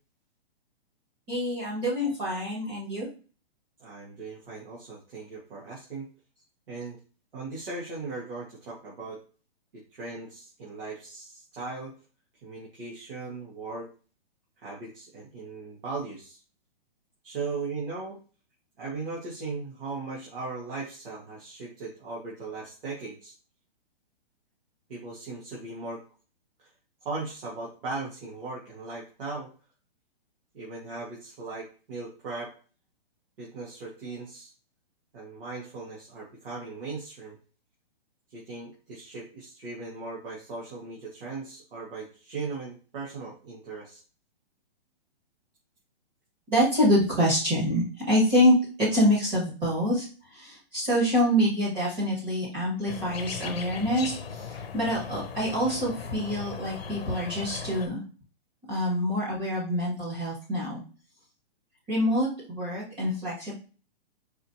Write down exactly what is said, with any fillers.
Hey, I'm doing fine, and you? I'm doing fine also. Thank you for asking. And on this session, we're going to talk about the trends in lifestyle, communication, work, habits, and in values. So, you know, I've been noticing how much our lifestyle has shifted over the last decades. People seem to be more conscious about balancing work and life now. Even habits like meal prep, fitness routines, and mindfulness are becoming mainstream. Do you think this shift is driven more by social media trends or by genuine personal interest? That's a good question. I think it's a mix of both. Social media definitely amplifies awareness, but I I also feel like people are just too um, more aware of mental health now. Remote work and flexi-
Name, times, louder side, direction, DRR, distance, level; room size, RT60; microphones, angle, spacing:
voice 1, 1.3-3.1 46.5-48.5 48.8-50.1 50.3-58.0 58.7-60.8 61.9-63.5, equal, 20° right, -6 dB, 1.8 m, -26 dB
voice 2, 3.8-6.1 6.7-7.0 7.3-9.2 9.7-11.9 12.4-13.9 14.6-16.4 17.2-18.2 18.8-23.3 24.9-26.0 26.6-26.7 27.0-29.5 30.5-32.5 33.4-34.5 35.1-37.4 38.3-44.0, right 3 dB, 65° right, -5 dB, 1.9 m, -38 dB
sound 1, 52.9-57.9, left 6 dB, 80° left, 0.7 m, -38 dB
4.8 x 3.0 x 2.8 m, 0.36 s
hypercardioid pair, 165°, 30 cm